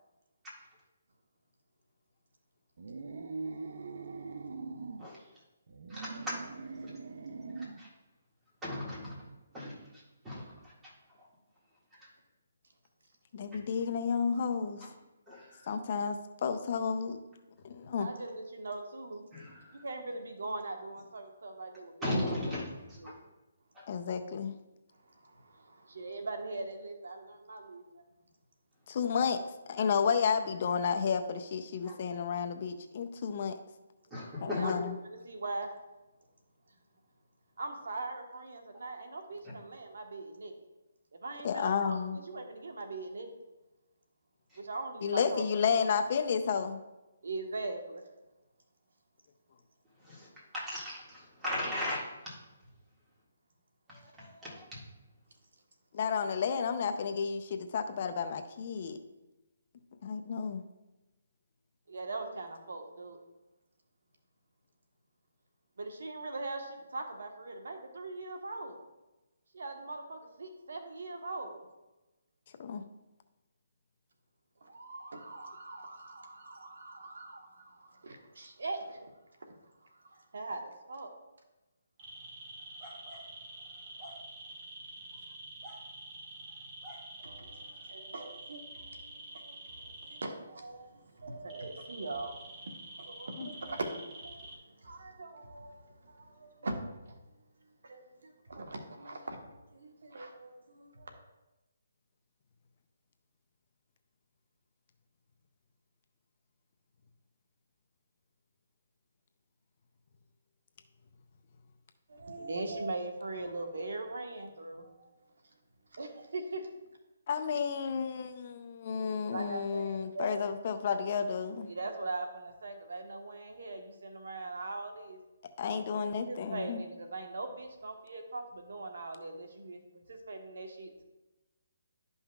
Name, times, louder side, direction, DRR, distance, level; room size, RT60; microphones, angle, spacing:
sound 1, 2.8-5.1 5.7-7.9, right 4 dB, 65° right, 0.5 m, -42 dB
voice 1, 5.9-6.4 6.8-6.9 7.6-7.9 8.6-9.3 9.5-10.9 12.0-12.1 15.3-15.7 19.3-19.8 22.0-23.1 23.7-23.9 29.8-29.9 31.8-31.9 34.1-34.7 44.5-44.6 50.0-52.4 53.9-54.8, left 1 dB, 10° right, -6 dB, 1.8 m, -38 dB
voice 2, 13.3-14.9 15.7-16.2 16.4-17.2 17.6-18.1 23.9-24.5 28.9-29.4 29.7-33.6 34.4-34.9 41.4-42.2 45.0-46.8 55.9-59.0 60.0-60.6 72.6-72.8 93.4-93.5 117.3-121.7 125.6-126.8, left 6 dB, 45° left, 7 dB, 0.5 m, -31 dB
voice 3, 17.9-19.2 19.8-21.9 23.0-23.1 25.2-28.0 34.4-34.7 35.2-35.7 37.6-40.5 41.1-43.3 44.6-45.5 45.8-45.9 47.2-48.0 61.9-63.2 65.8-68.8 69.5-71.6 74.6-79.1 79.4-79.5 80.1-81.1 87.2-97.1 97.8-99.4 99.7-101.2 112.1-115.1 115.9-116.7 119.2-120.3 121.7-125.2 125.9-126.0 126.3-129.8 130.1-131.0, right 2 dB, 80° right, 4 dB, 1.2 m, -41 dB
sound 2, 82.0-94.5, right 2 dB, 30° right, 1.3 m, -48 dB
11.5 x 5.5 x 2.3 m, 1.0 s
hypercardioid pair, 160°, 0 cm